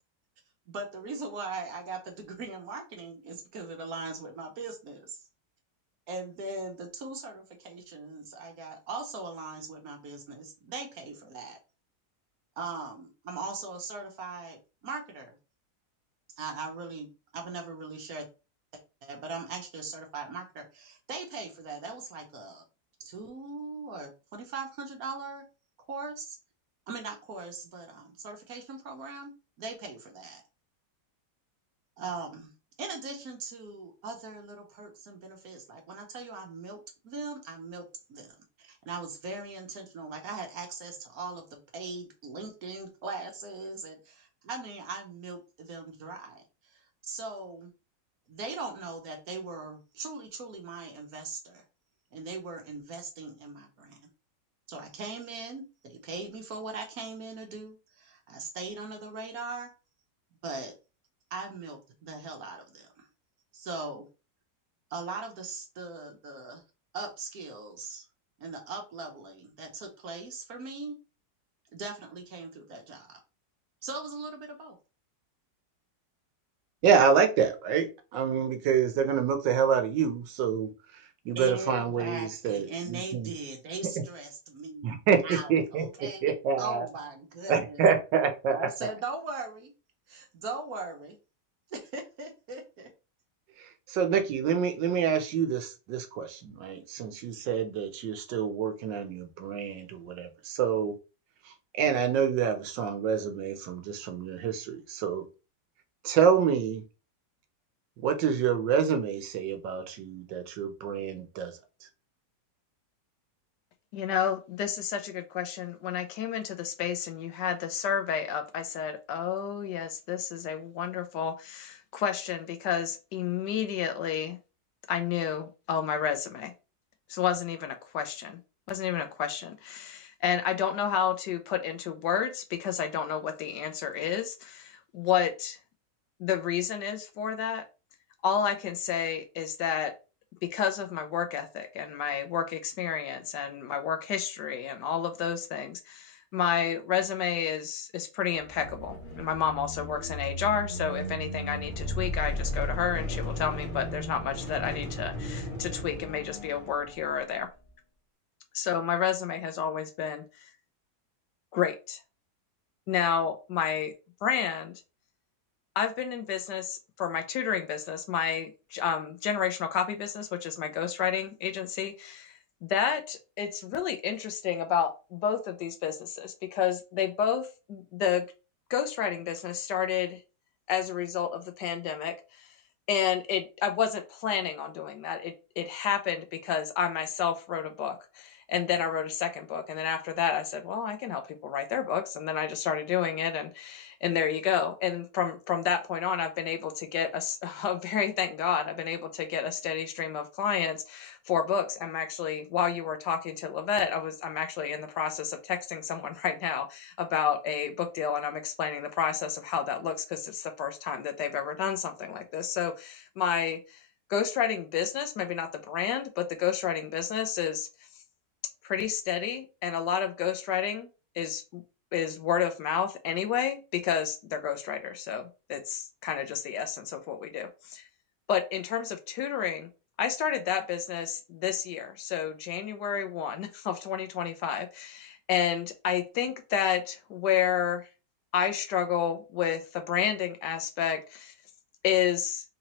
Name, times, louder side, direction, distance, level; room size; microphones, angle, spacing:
voice 1, 0.7-5.2 6.1-11.6 12.6-15.4 16.4-18.3 18.7-22.6 23.0-25.4 25.9-26.4 26.9-29.3 29.6-30.4 32.0-32.5 32.8-41.5 41.7-47.7 48.3-51.6 52.1-54.1 54.7-59.7 60.4-60.7 61.3-63.1 63.5-64.1 64.9-66.6 66.9-68.0 68.4-71.0 71.7-73.2 73.8-74.8 81.3-85.0 85.2-87.9 88.5-89.7 90.1-91.2 91.7-92.9, right 3 dB, 65° right, 1.2 m, -40 dB
voice 2, 76.8-80.7 81.3-83.3 84.8-85.9 86.2-86.9 87.5-88.6 93.9-100.9 101.8-105.2 106.0-106.8 108.0-111.5, right 7 dB, 90° right, 1.4 m, -27 dB
voice 3, 113.9-124.4 124.9-126.5 127.1-128.4 128.7-135.6 136.2-137.6 138.2-139.9 140.4-157.5 158.5-160.2 161.5-162.0 162.9-163.9 164.2-164.7 165.8-178.2 178.7-180.2 180.7-182.5 182.9-213.8 214.1-217.7 218.6-220.9 221.2-221.6 221.9-227.8 228.3-229.7 230.0-237.8 238.3-241.3 241.8-242.4, left 9 dB, 75° left, 1.2 m, -30 dB
sound 1, 148.3-157.1, left 1 dB, 35° left, 0.9 m, -35 dB
3.9 x 2.8 x 2.9 m
omnidirectional pair, 1.9 m